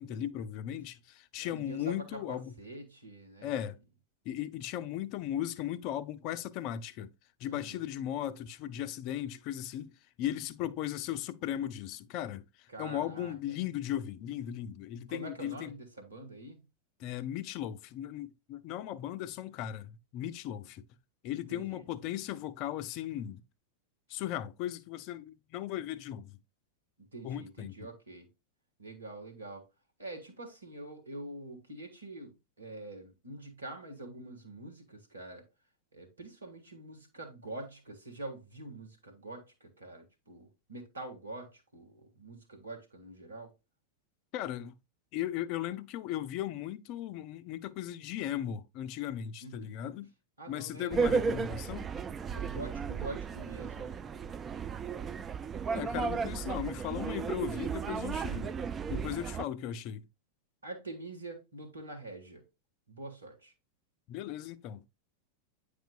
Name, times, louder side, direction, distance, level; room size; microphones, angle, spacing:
voice 1, 0.0-2.5 3.4-3.8 4.3-7.1 7.4-15.7 17.0-20.9 21.2-23.4 24.1-26.4 27.2-27.9 44.3-44.7 45.1-50.1 50.5-51.9 55.7-58.5 58.9-60.1 64.1-64.9, left 11 dB, 40° left, 0.4 m, -37 dB
voice 2, 1.4-3.6 7.4-7.8 12.7-13.3 15.1-16.6 21.5-21.8 24.1-24.2 27.0-28.3 28.8-29.6 30.0-35.5 35.9-43.5 49.4-49.7 50.4-51.4 52.3-54.0 60.6-62.4 62.9-63.5, right 2 dB, 75° right, 1.7 m, -45 dB
sound 1, 50.9-59.5, right 6 dB, 20° right, 0.3 m, -34 dB
9.0 x 4.8 x 2.3 m
figure-of-eight pair, 90°, 0 cm